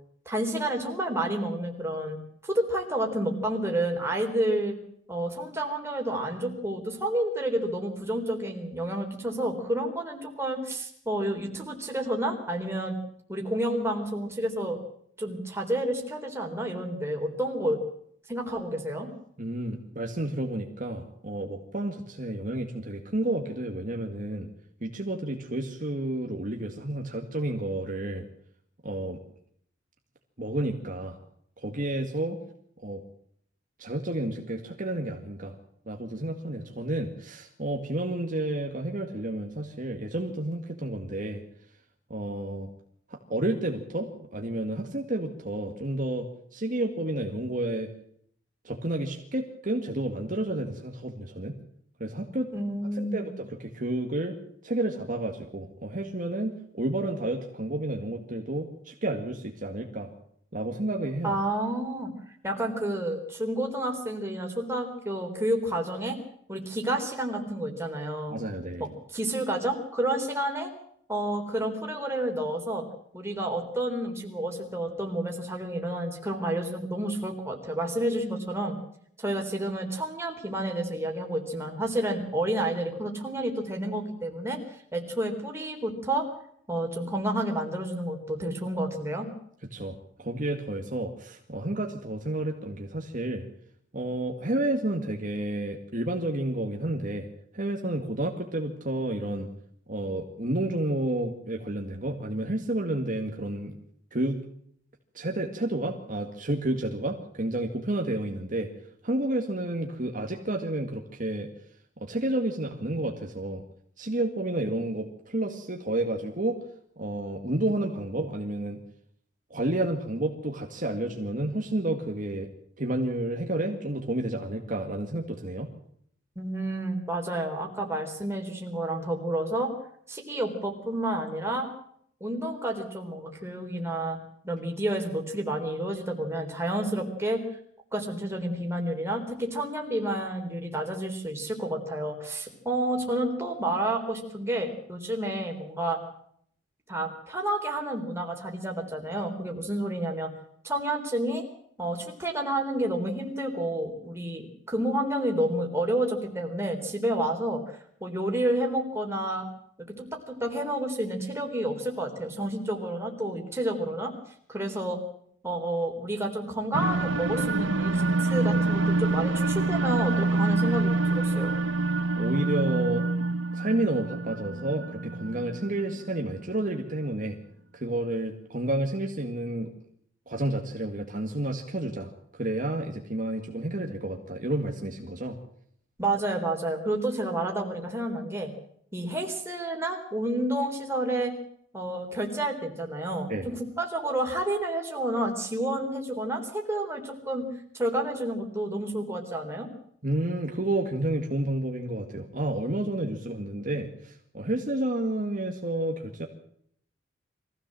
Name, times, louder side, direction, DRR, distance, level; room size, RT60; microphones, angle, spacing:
voice 1, 0.3-2.2 2.4-4.7 5.1-12.9 13.3-14.8 15.2-17.8 18.3-19.1 52.5-53.3 61.2-62.1 62.4-66.2 66.5-68.4 69.1-70.7 71.1-72.9 73.1-78.8 79.2-84.6 84.9-86.3 86.7-89.3 126.4-129.7 130.1-131.7 132.2-134.2 134.4-137.4 137.9-146.0 146.9-150.3 150.6-151.4 151.8-154.4 154.7-157.6 158.0-159.4 159.9-164.1 164.5-165.0 165.4-171.5 186.0-188.5 188.9-191.3 191.7-197.5 197.7-199.7, right 1 dB, 15° right, 1 dB, 3.9 m, -30 dB
voice 2, 19.4-24.5 24.8-28.2 28.8-29.2 30.4-31.2 31.6-32.4 32.8-33.0 33.8-35.5 35.9-41.4 42.1-42.7 43.1-47.9 48.6-51.5 52.0-52.5 52.9-54.4 54.6-60.1 60.5-61.4 68.3-68.9 89.7-93.5 93.9-97.3 97.5-99.5 99.9-103.8 104.1-104.4 105.1-108.7 109.0-111.5 112.0-113.6 114.0-116.6 117.0-118.8 119.5-122.5 122.8-125.7 172.2-173.1 173.5-177.4 177.7-179.7 180.3-185.4 193.3-193.5 200.0-206.3, right 1 dB, 45° right, 3 dB, 2.0 m, -30 dB
sound 1, 166.7-176.1, right 2 dB, 90° right, 1.4 m, -26 dB
23.5 x 16.0 x 7.7 m, 0.67 s
head